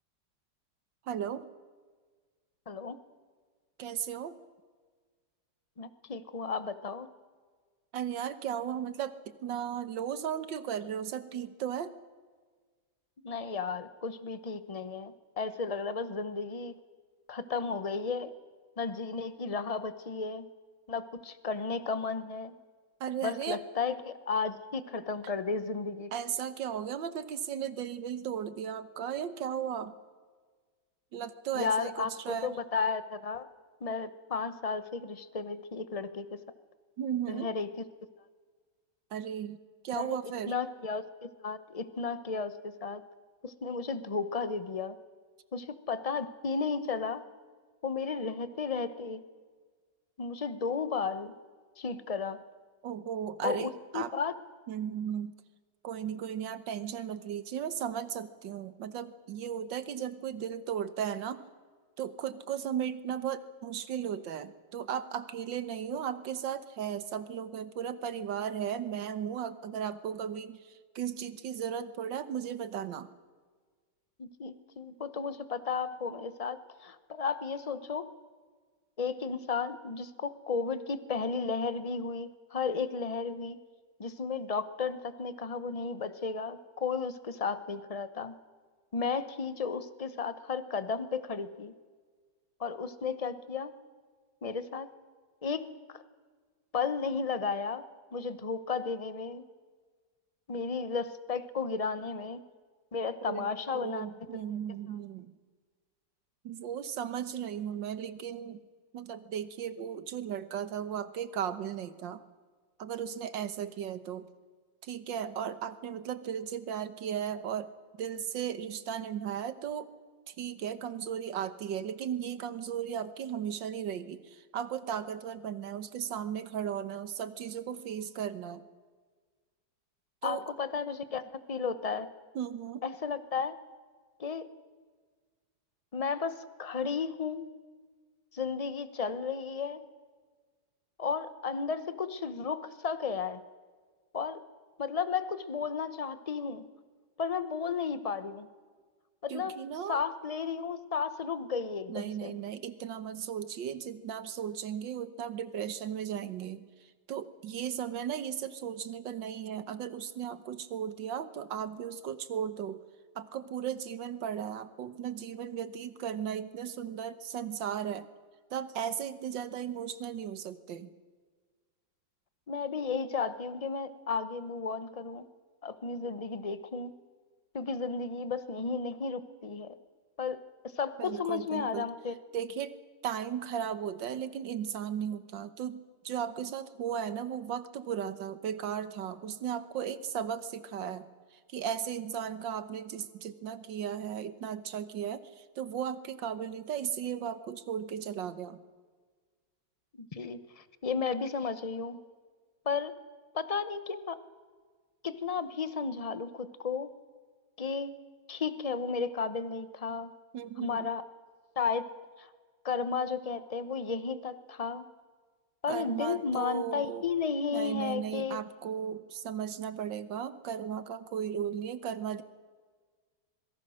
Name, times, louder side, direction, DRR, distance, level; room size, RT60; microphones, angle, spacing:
voice 1, 1.1-1.5 3.8-4.4 7.9-11.9 23.0-23.6 26.1-30.0 31.1-32.6 37.0-37.5 39.1-39.6 39.8-40.6 52.8-54.1 54.7-55.3 55.8-61.4 62.0-73.1 103.2-105.3 106.4-108.6 108.9-112.2 112.8-114.3 114.8-117.7 118.0-119.9 120.3-128.6 130.2-130.4 132.4-132.9 149.3-150.0 151.9-162.8 163.2-168.1 168.5-170.9 181.0-181.9 182.3-182.8 183.0-191.1 191.3-198.6 210.3-210.9 215.7-217.0 217.5-222.2, right 9 dB, 80° right, 13 dB, 1.8 m, -36 dB
voice 2, 2.7-3.0 5.8-7.1 13.2-16.8 17.3-18.3 18.8-20.5 20.9-22.5 23.2-26.1 31.5-33.5 33.8-36.4 37.3-37.7 39.9-40.2 40.5-43.0 43.4-45.0 45.5-47.2 47.8-49.2 50.2-51.3 51.8-52.4 53.4-54.3 74.2-78.1 79.0-83.6 84.0-88.4 88.9-91.7 92.6-93.7 94.4-94.9 95.4-96.0 96.7-97.8 98.1-99.4 100.5-102.4 102.9-104.1 104.3-104.4 130.2-131.2 131.5-132.1 132.8-133.6 134.2-134.5 135.9-137.5 138.3-139.8 141.0-143.4 144.1-144.4 144.8-146.7 147.2-148.5 149.2-149.6 149.9-152.4 172.5-175.2 175.6-176.9 177.5-179.8 180.2-182.2 200.0-202.0 202.6-202.9 203.3-204.2 205.0-206.9 207.6-208.0 208.3-210.1 210.6-211.0 211.6-211.9 212.2-212.3 212.6-214.8 215.6-218.4, left 5 dB, 25° left, 12 dB, 0.8 m, -33 dB
26.0 x 22.0 x 6.4 m, 1.5 s
omnidirectional pair, 2.0 m